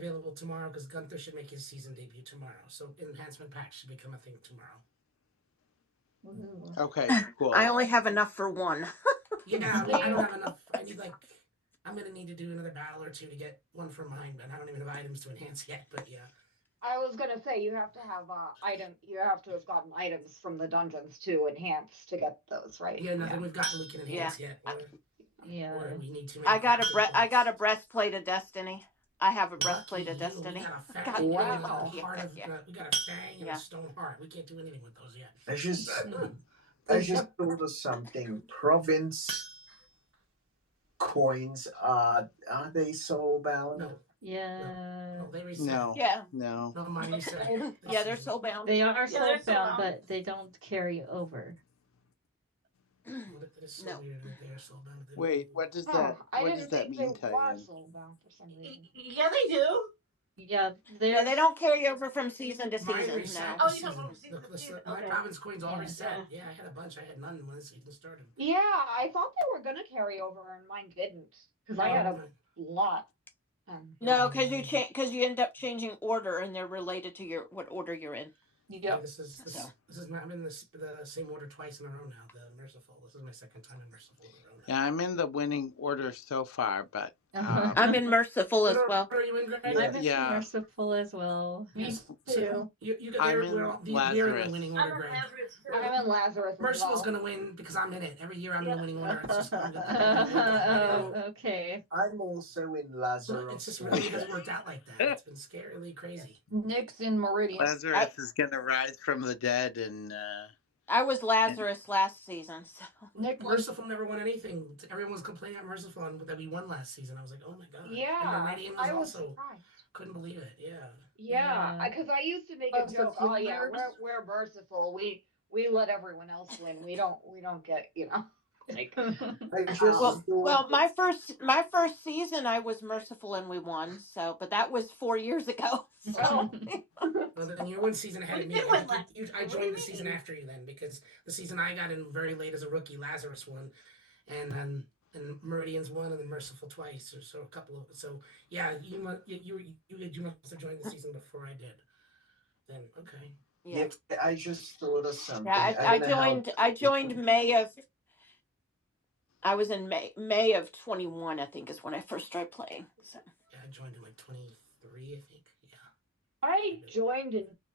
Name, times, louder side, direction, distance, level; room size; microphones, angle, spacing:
voice 1, 0.0-4.8 6.2-6.8 9.5-11.1 11.8-16.3 16.8-24.9 25.4-27.0 29.6-36.4 36.9-39.4 41.0-45.8 46.7-48.3 48.6-51.6 53.3-55.2 55.9-58.9 60.4-61.4 62.8-73.0 73.7-74.7 78.7-82.8 83.1-83.4 83.7-84.6 87.3-88.0 88.7-95.2 95.7-105.0 105.3-107.6 113.1-119.6 119.9-125.2 125.5-128.3 128.7-130.6 132.9-133.0 136.0-136.5 137.0-143.7 144.3-144.8 145.1-151.7 152.7-153.4 153.7-156.4 157.0-157.1 163.5-164.5 164.8-165.4 165.7-165.9 166.4-167.5, right 1 dB, 75° right, 1.2 m, -34 dB
voice 2, 6.8-7.1 7.4-7.6 45.6-46.0 46.3-46.7 55.2-57.6 84.7-87.1 87.4-87.9 89.9-90.4 93.2-94.5 103.9-104.3 105.0-105.2 107.6-110.5 111.5-111.6 155.2-155.4, left 6 dB, 90° left, 0.5 m, -31 dB
voice 3, 7.5-9.4 24.1-24.3 24.7-24.8 26.4-28.8 29.2-30.7 31.0-31.6 31.9-32.5 33.4-33.6 46.0-46.2 47.2-47.3 47.6-48.7 53.1-53.4 53.8-54.0 54.2-54.4 61.1-63.6 74.0-78.3 79.5-79.7 87.8-89.1 107.9-108.1 110.9-112.9 126.5-126.6 130.0-130.1 130.4-135.8 136.2-136.3 137.8-137.9 150.8-150.9 153.7-153.8 155.4-157.7 159.4-163.1, left 2 dB, 10° left, 0.3 m, -29 dB
sound 1, 23.6-24.2 25.7-25.8 26.8-27.4 27.7-27.8 28.1-28.2 29.2-29.3 29.6-30.3 30.9-31.0 31.3-31.5 32.9-33.7 39.2-40.4 40.8-40.9 41.3-41.4 41.8-41.9, right 5 dB, 30° right, 0.7 m, -37 dB
voice 4, 49.1-49.9 58.6-59.9 63.6-65.2 66.0-66.2 94.7-95.9 98.6-98.7 106.2-106.3 129.7-129.8 133.9-134.0 138.3-139.0 139.4-140.2, right 4 dB, 55° right, 1.4 m, -31 dB
2.6 x 2.1 x 2.9 m
head